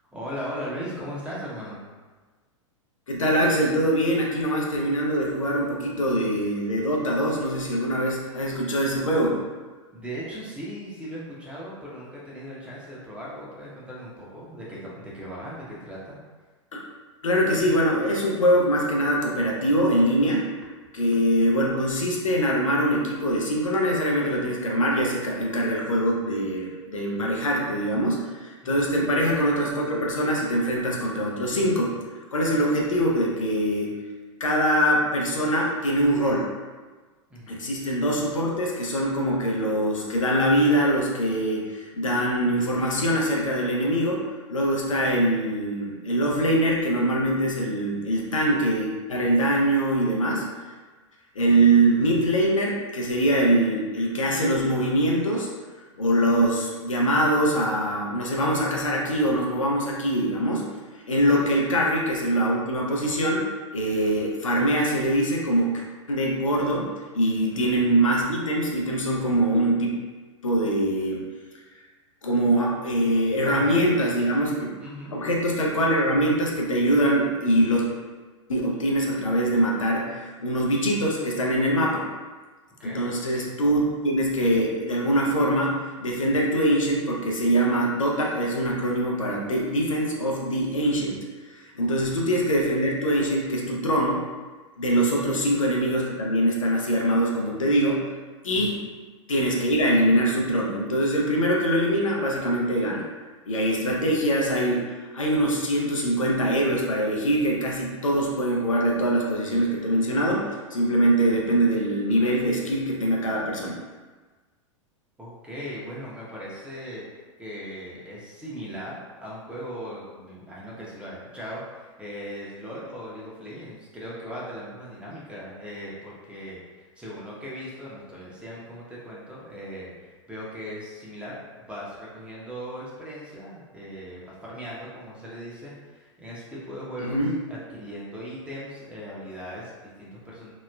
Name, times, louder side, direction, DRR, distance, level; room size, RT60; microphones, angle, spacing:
voice 1, 0.1-1.8 9.9-16.2 28.6-28.9 37.3-37.6 61.3-61.5 67.5-67.9 73.5-74.2 74.8-75.1 82.8-83.1 91.8-92.3 95.1-95.2 98.5-98.8 115.2-117.0 117.4-140.5, equal, 5° right, -6 dB, 0.7 m, -38 dB
voice 2, 3.1-9.4 16.7-16.8 17.2-20.5 20.9-32.0 32.3-34.0 34.4-36.5 37.5-50.5 51.3-55.5 56.0-60.7 61.1-70.0 70.4-71.3 72.2-74.7 75.1-77.8 78.5-82.1 82.8-94.2 94.8-98.1 98.4-98.8 99.3-103.1 103.5-113.8 137.0-137.3, right 1 dB, 90° left, -1 dB, 0.5 m, -23 dB
2.9 x 2.1 x 2.2 m, 1.3 s
hypercardioid pair, 95°, 16 cm